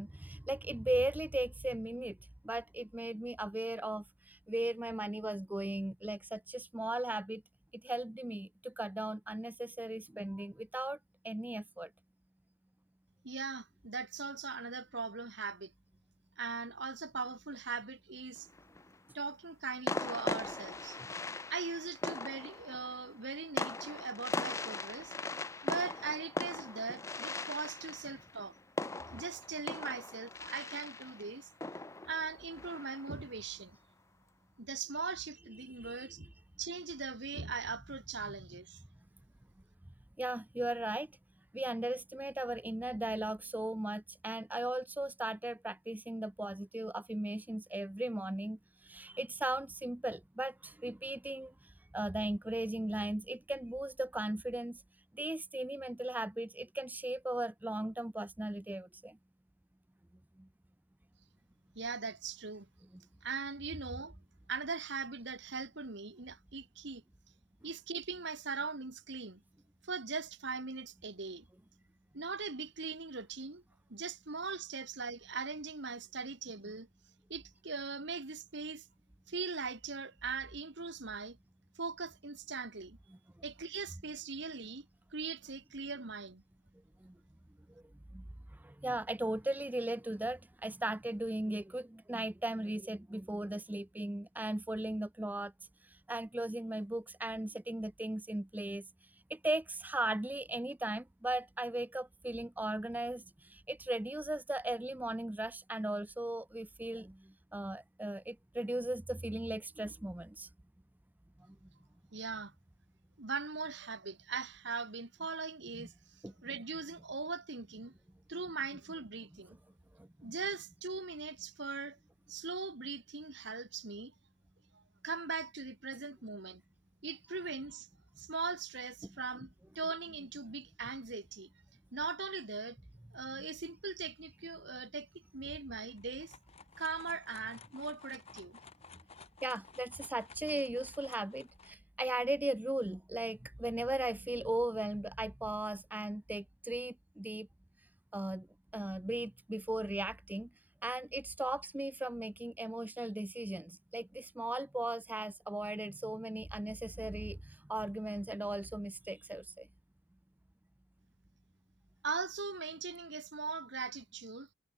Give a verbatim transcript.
Like it barely takes a minute, but it made me aware of where my money was going. Like such a small habit, it helped me to cut down unnecessary spending without any effort. Yeah, that's also another problem habit. And also powerful habit is talking kindly to ourselves. I use it to very uh, very negative about my progress, but I replaced that with positive self-talk. Just telling myself I can do this and improve my motivation. The small shift in words change the way I approach challenges. Yeah, you are right. We underestimate our inner dialogue so much, and I also started practicing the positive affirmations every morning. It sounds simple, but repeating uh, the encouraging lines, it can boost the confidence. These teeny mental habits, it can shape our long-term personality, I would say. Yeah, that's true. And you know, another habit that helped me in i- keep is keeping my surroundings clean for just five minutes a day. Not a big cleaning routine, just small steps like arranging my study table. It uh, makes the space feel lighter and improves my focus instantly. A clear space really creates a clear mind. Yeah, I totally relate to that. I started doing a quick nighttime reset before the sleeping and folding the clothes and closing my books and setting the things in place. It takes hardly any time, but I wake up feeling organized. It reduces the early morning rush, and also we feel uh, uh, it reduces the feeling like stress moments. Yeah. One more habit I have been following is reducing overthinking through mindful breathing. Just two minutes for slow breathing helps me come back to the present moment. It prevents small stress from turning into big anxiety. Not only that, uh, a simple technique, uh, technique made my days calmer and more productive. Yeah, that's a, such a useful habit. I added a rule like whenever I feel overwhelmed, I pause and take three deep uh, uh, breathe before reacting, and it stops me from making emotional decisions. Like the small pause has avoided so many unnecessary arguments and also mistakes, I would say. Also, maintaining a small gratitude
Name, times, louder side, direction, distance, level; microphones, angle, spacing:
voice 1, 0.0-2.2 2.4-7.4 7.8-11.0 11.2-11.9 21.0-21.1 35.8-36.1 40.2-41.1 41.5-54.8 55.1-59.2 60.4-60.5 87.0-87.1 88.1-95.5 95.8-110.5 111.5-111.6 115.8-115.9 116.2-116.3 120.0-120.3 139.4-147.5 148.1-148.5 148.7-150.5 150.8-159.7, right 1 dB, 10° right, 0.4 m, -37 dB
voice 2, 13.2-15.7 16.4-18.5 19.1-21.0 21.5-25.1 25.6-28.6 29.1-31.5 32.0-33.8 34.6-36.3 36.6-38.8 61.7-62.7 63.2-64.1 64.5-67.0 67.6-69.4 69.8-71.4 72.1-73.6 73.9-76.9 77.3-78.9 79.3-81.4 81.7-83.0 83.4-84.9 85.1-86.4 112.1-112.5 113.2-115.9 116.4-117.9 118.3-119.6 120.2-122.0 122.3-124.1 124.7-126.6 127.0-127.9 128.2-131.5 131.9-132.8 133.1-135.1 135.3-136.3 136.8-138.6 162.0-164.5, right 4 dB, 55° right, 1.6 m, -40 dB
sound 1, 18.4-19.0 19.9-33.3, left 2 dB, 15° left, 0.9 m, -40 dB
sound 2, 135.9-141.7, left 5 dB, 30° left, 2.5 m, -55 dB
head